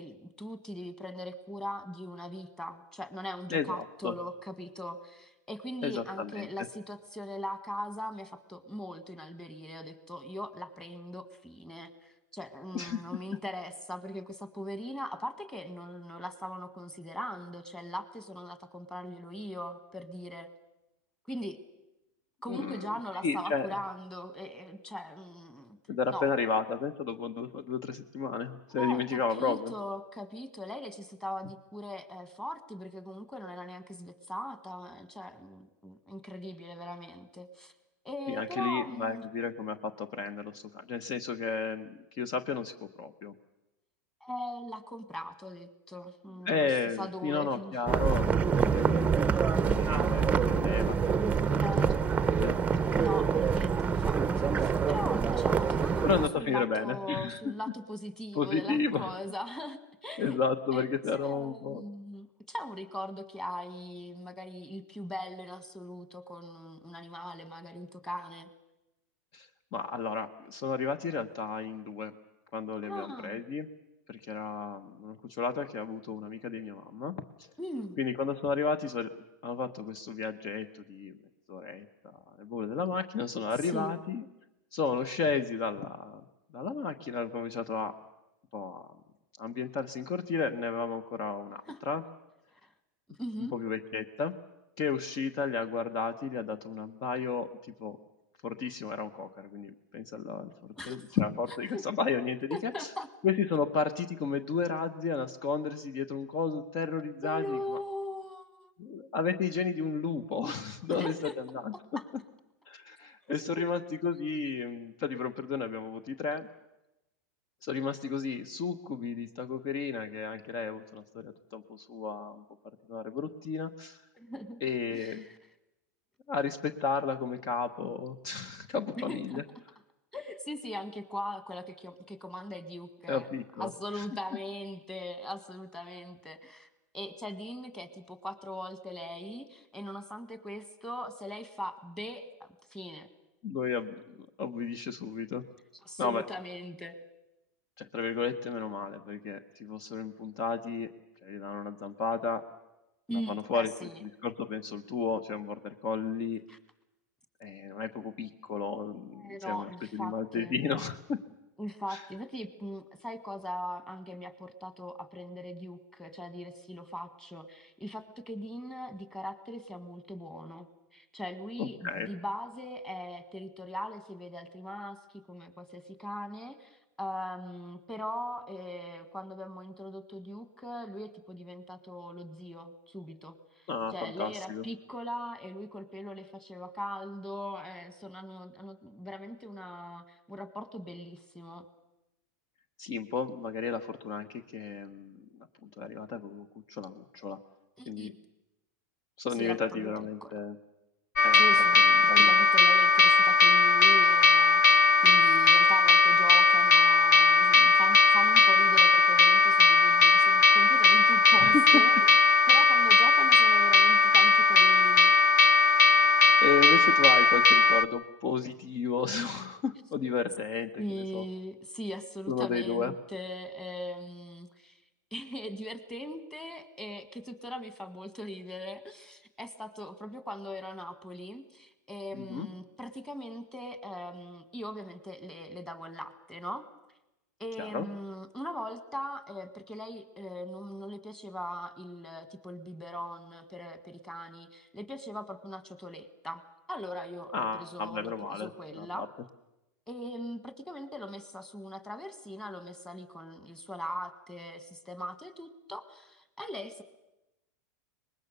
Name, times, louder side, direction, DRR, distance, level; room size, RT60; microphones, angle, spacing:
voice 1, 0.0-20.5 21.3-21.6 22.4-25.8 26.1-26.3 28.7-37.7 38.0-39.2 44.2-46.7 47.0-47.8 51.6-52.0 52.9-60.4 60.7-60.9 61.1-68.5 72.8-73.4 77.6-78.0 83.6-84.0 91.7-91.8 92.6-92.7 93.1-93.5 100.8-101.2 101.7-101.8 102.5-103.1 107.2-108.7 110.9-111.3 113.2-113.6 124.2-124.6 124.9-125.4 129.0-129.4 130.1-133.3 133.6-136.7 136.9-143.1 145.8-147.0 153.1-154.0 156.5-156.6 159.1-160.5 161.6-175.0 175.3-191.6 197.8-198.1 199.3-200.4 201.4-211.9 212.5-215.1 220.8-224.8 225.1-236.7 237.4-246.4 246.7-249.1 249.9-256.8, left 1 dB, 5° left, 10 dB, 1.7 m, -40 dB
voice 2, 3.5-4.2 5.8-6.7 12.7-13.0 22.5-22.9 23.2-23.7 25.9-29.7 38.3-43.3 46.5-51.9 52.3-52.6 56.0-57.4 58.3-59.1 60.2-61.8 69.3-72.1 72.5-73.7 74.1-77.5 78.0-79.1 79.4-81.2 81.5-81.9 82.4-84.2 84.7-86.2 86.5-87.9 88.5-88.9 89.4-92.0 93.4-94.4 94.8-98.0 98.4-100.5 100.9-102.9 103.2-107.8 108.8-111.7 112.7-116.5 117.6-122.4 122.9-124.0 124.6-125.2 126.3-129.4 133.1-134.0 143.4-144.0 144.4-145.4 146.0-146.2 147.8-150.9 151.2-152.4 153.3-156.4 157.4-161.2 161.9-162.0 171.6-172.1 183.7-184.6 192.8-195.2 195.6-197.4 197.9-198.1 199.2-200.6 201.2-202.3 211.4-211.8 216.1-221.2 222.3-222.9 232.2-232.5 237.6-237.9 247.3-249.1, left 5 dB, 45° left, 11 dB, 1.0 m, -33 dB
sound 1, 47.9-56.3, right 6 dB, 15° right, 0.7 m, -26 dB
sound 2, 201.2-217.8, left 4 dB, 85° left, 0.9 m, -20 dB
24.0 x 20.5 x 6.7 m, 0.95 s
hypercardioid pair, 125°, 10 cm